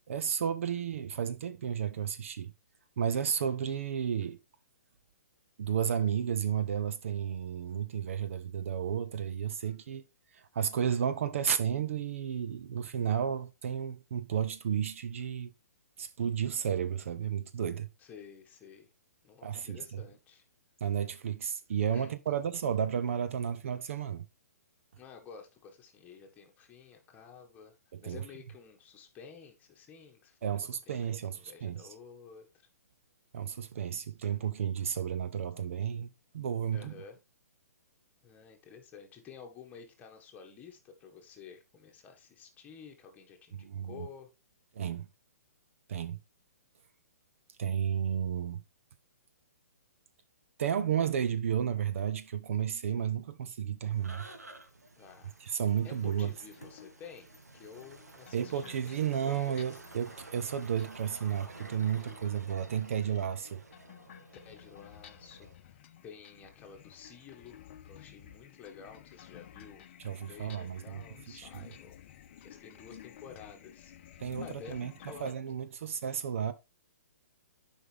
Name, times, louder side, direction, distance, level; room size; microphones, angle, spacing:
voice 1, 0.1-2.5 3.0-4.4 5.6-10.0 10.3-15.5 16.0-17.9 19.4-20.0 20.8-24.3 27.9-28.2 30.4-31.9 33.3-36.9 43.6-44.1 44.7-45.1 45.9-46.2 47.6-48.6 50.6-54.3 55.4-56.3 58.3-63.6 70.0-71.0 71.3-71.7 74.2-74.9 75.2-76.5, right 8 dB, 55° right, 0.8 m, -32 dB
voice 2, 18.0-18.9 19.2-20.4 21.9-22.4 25.0-27.7 28.0-31.0 31.3-32.5 36.7-37.2 38.2-44.3 55.0-55.4 55.8-59.8 64.4-67.6 67.9-69.8 70.3-71.9 72.4-75.4, left 6 dB, 20° left, 1.7 m, -51 dB
sound 1, 53.9-65.6, right 2 dB, 80° right, 1.8 m, -52 dB
sound 2, 56.0-75.3, left 10 dB, 45° left, 0.8 m, -54 dB
11.0 x 5.3 x 3.5 m
figure-of-eight pair, 125°, 9 cm